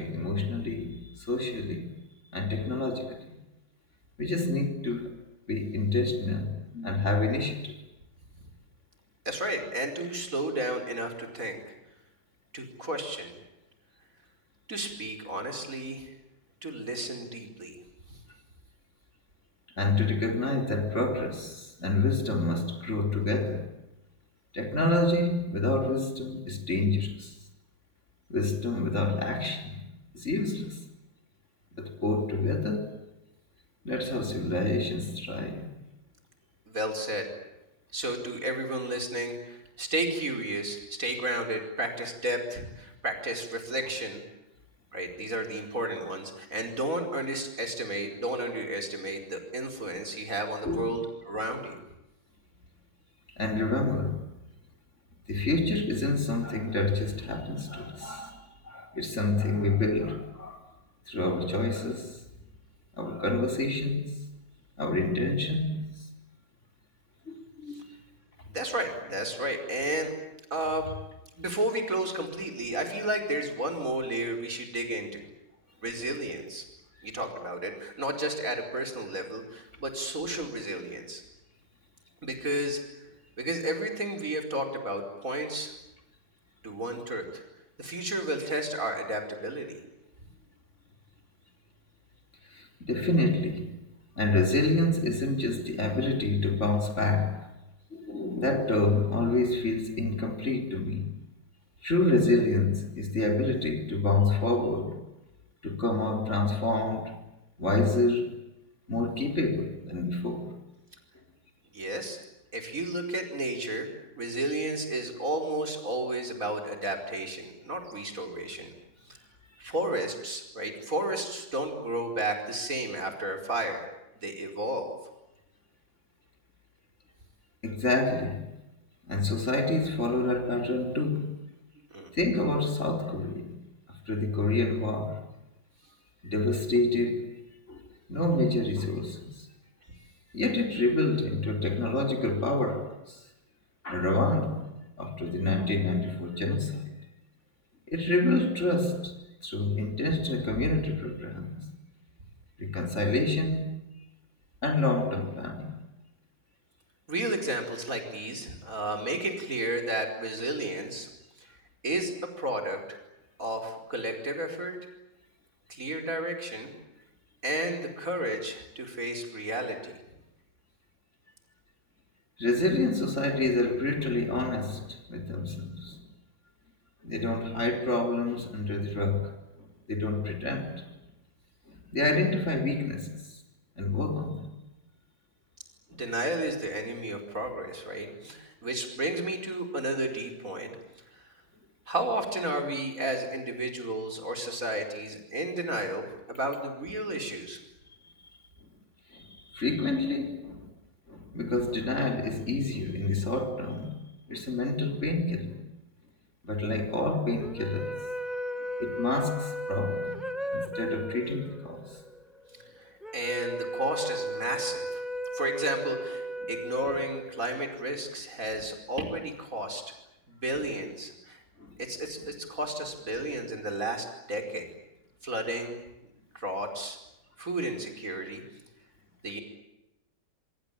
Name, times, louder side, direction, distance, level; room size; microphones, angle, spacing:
voice 1, 0.0-1.9 2.3-3.3 4.2-5.2 5.5-7.8 19.8-23.7 24.5-27.4 28.3-29.8 30.1-30.8 31.8-33.0 33.8-35.7 50.6-50.9 53.4-54.2 55.3-60.6 61.1-62.2 62.9-64.0 64.8-65.9 67.3-67.8 92.5-93.7 94.1-97.4 97.9-101.1 101.8-105.0 105.6-107.1 107.6-108.4 108.9-110.5 127.6-128.4 129.1-131.3 132.1-133.6 134.1-135.2 136.2-137.3 137.7-137.8 138.1-139.5 140.3-143.2 143.8-146.9 147.9-149.1 149.4-151.7 152.6-153.7 154.6-155.7 172.4-176.0 177.0-179.3 179.6-180.7 181.7-183.2 183.8-184.5 199.1-200.7 201.1-204.0 204.3-205.6 206.4-208.0 208.8-210.2 210.5-211.8 221.6-221.7, left 2 dB, 40° left, 4.6 m, -28 dB
voice 2, 9.3-11.6 12.5-13.4 14.7-16.1 16.6-17.8 18.1-18.2 36.7-37.3 37.9-44.2 44.9-51.8 67.7-67.8 68.5-70.2 70.5-70.9 71.4-75.3 75.8-76.6 77.0-81.2 82.2-82.8 83.4-85.7 86.6-87.4 87.8-89.8 111.7-112.2 112.5-113.9 114.2-118.7 119.1-119.2 119.6-123.9 124.2-124.9 131.9-132.1 157.1-161.1 161.4-161.5 161.8-163.0 163.4-164.8 165.7-166.7 167.4-169.9 186.0-190.7 191.1-191.2 191.9-197.6 212.8-215.0 215.3-219.8 220.3-221.4 221.8-224.7 225.2-225.8 226.3-227.0 227.4-228.4 229.2-229.4, right 1 dB, 50° right, 5.4 m, -32 dB
sound 1, 207.4-217.8, equal, ahead, 1.7 m, -36 dB
27.0 x 25.0 x 8.7 m
omnidirectional pair, 1.8 m